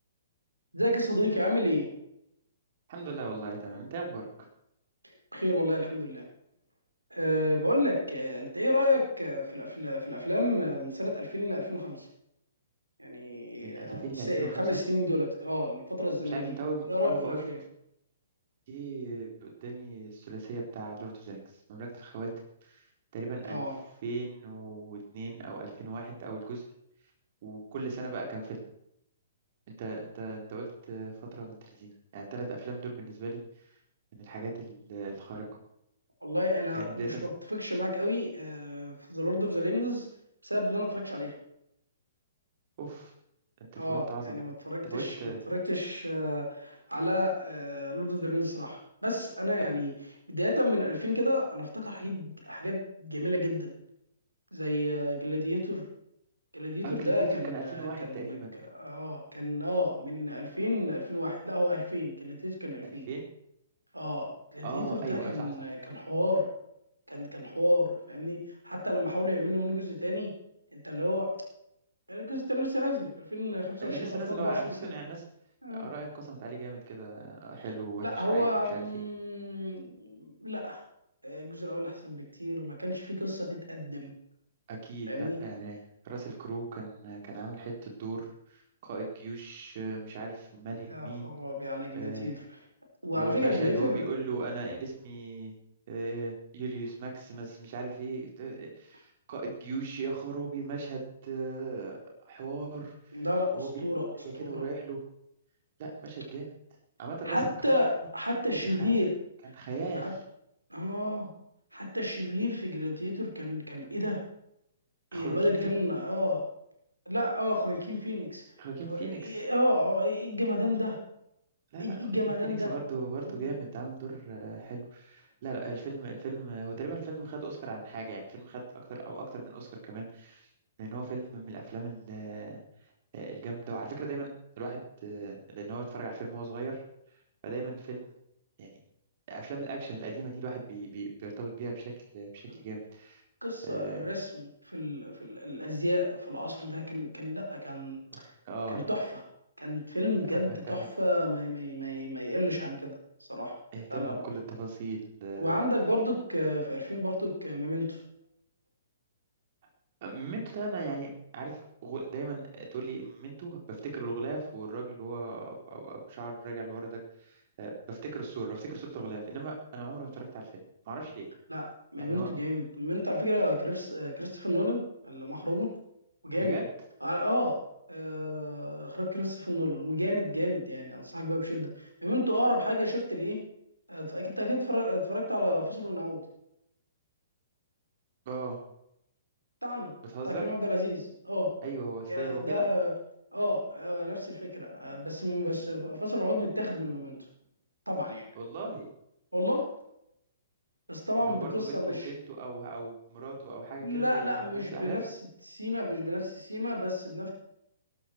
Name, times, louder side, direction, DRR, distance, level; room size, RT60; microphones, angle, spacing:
voice 1, 0.7-1.9 5.3-6.2 7.1-12.1 13.0-16.5 16.8-17.6 23.4-23.8 36.2-40.1 40.4-41.3 43.8-49.9 50.3-53.7 54.5-55.8 56.5-63.1 63.9-66.5 67.1-70.3 70.7-71.3 72.1-74.9 75.6-75.9 78.0-80.8 81.2-84.1 85.1-85.4 90.9-92.4 93.0-94.1 103.1-104.1 104.3-104.6 107.2-109.2 110.0-110.1 110.7-111.3 111.7-114.2 115.1-116.4 117.1-118.4 118.9-121.0 121.8-122.7 123.2-123.5 142.5-142.6 143.4-148.0 148.7-149.1 149.6-152.9 153.3-153.5 153.9-154.2 155.4-158.0 171.5-171.7 171.9-175.7 176.2-176.6 177.0-177.6 177.9-183.4 183.9-186.2 189.6-189.9 190.2-191.5 192.1-192.9 193.3-197.2 197.9-198.3 199.3-199.7 200.9-202.1 203.8-205.0 205.4-207.3, left 1 dB, 85° right, 2 dB, 4.7 m, -31 dB
voice 2, 2.9-4.5 13.6-14.8 16.3-17.4 18.7-22.3 22.6-22.8 23.1-26.6 27.4-28.6 29.7-33.8 34.2-35.5 36.7-37.2 42.8-43.1 43.6-44.4 44.9-45.4 49.6-49.7 56.8-58.5 62.8-63.2 64.6-65.5 73.8-75.2 75.7-79.0 84.7-85.8 86.0-91.3 91.9-92.3 93.1-95.5 95.9-102.0 102.3-103.2 103.5-103.8 104.1-105.0 105.8-106.5 107.0-107.7 108.5-108.9 109.4-110.1 115.1-115.5 118.6-119.4 121.7-122.0 122.4-128.6 128.9-130.5 130.8-132.6 133.1-134.3 134.6-136.8 137.4-138.1 138.6-138.7 139.3-143.2 143.6-144.0 148.1-148.9 150.3-150.9 153.7-155.6 160.0-170.5 170.9-171.3 172.0-172.3 176.4-176.7 188.3-188.6 190.0-190.5 191.6-192.6 198.4-198.9 201.2-205.0, right 3 dB, 45° right, 0 dB, 4.2 m, -38 dB
20.5 x 12.5 x 4.7 m, 0.77 s
figure-of-eight pair, 115°, 0 cm